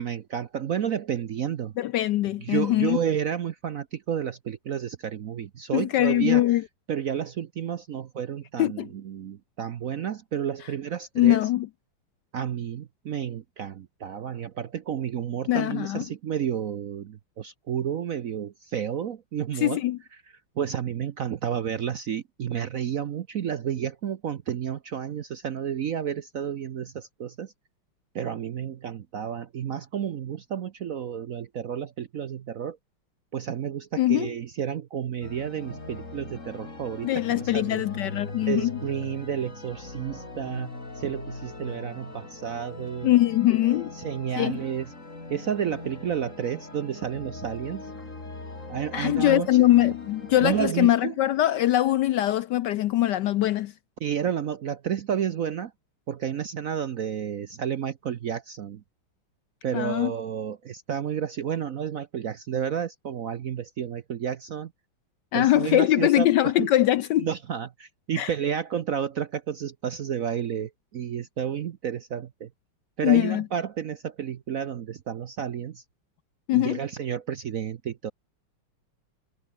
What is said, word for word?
Me encantan. Bueno, dependiendo. Depende. Yo, uh-huh. yo era muy fanático de las películas de Scary Movie. Soy Scary todavía, Movie. Pero ya las últimas no fueron tan, tan buenas, pero las primeras tres no. a mí me encantaban. Y aparte con mi humor Ajá. también es así medio oscuro, medio feo, mi humor. Sí, sí. Pues a mí me encantaba verlas y, y me reía mucho y las veía como cuando tenía ocho años. O sea, no debía haber estado viendo esas cosas. Pero a mí me encantaban, y más como me gusta mucho lo, lo del terror, las películas de terror, pues a mí me gusta uh-huh. que hicieran comedia de mis películas de terror favoritas. De las películas de terror. Uh-huh. De Scream, del Exorcista, Sé lo que hiciste el verano pasado, uh-huh. Señales, sí. esa de la película La tres, donde salen los aliens. I, ah, I yo esa no me... Yo no las que más recuerdo es la uno y la dos, que me parecen como las más buenas. Sí, era la, la tres todavía es buena, porque hay una escena donde sale Michael Jackson, pero ah. está muy gracioso. Bueno, no es Michael Jackson, de verdad, es como alguien vestido de Michael Jackson. Ah, ok, yo pensé que era Michael Jackson. No, y pelea contra otra acá con sus pasos de baile, y está muy interesante. Pero yeah. hay una parte en esa película donde están los aliens, y uh-huh. llega el señor presidente y todo.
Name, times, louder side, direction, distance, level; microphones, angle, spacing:
voice 1, 0.0-1.7 2.4-6.4 6.9-11.5 12.3-19.8 20.6-27.5 28.1-32.8 33.3-37.8 38.4-43.1 43.7-44.9 45.3-47.9 48.7-49.7 50.4-51.1 54.0-55.7 56.1-58.8 59.6-64.7 65.3-66.7 67.2-72.5 73.0-75.8 76.5-78.1, right 8 dB, 60° right, 0.9 m, -31 dB
voice 2, 1.8-3.0 5.7-6.6 8.6-8.9 11.2-11.7 15.5-16.0 19.6-20.0 34.0-34.3 37.0-38.8 43.0-43.9 44.4-44.6 48.9-53.7 59.7-60.1 65.3-67.3 68.2-68.3 73.0-73.4 76.5-76.8, left 14 dB, 75° left, 1.0 m, -22 dB
sound 1, 35.2-50.7, left 2 dB, 35° left, 4.7 m, -41 dB
omnidirectional pair, 2.3 m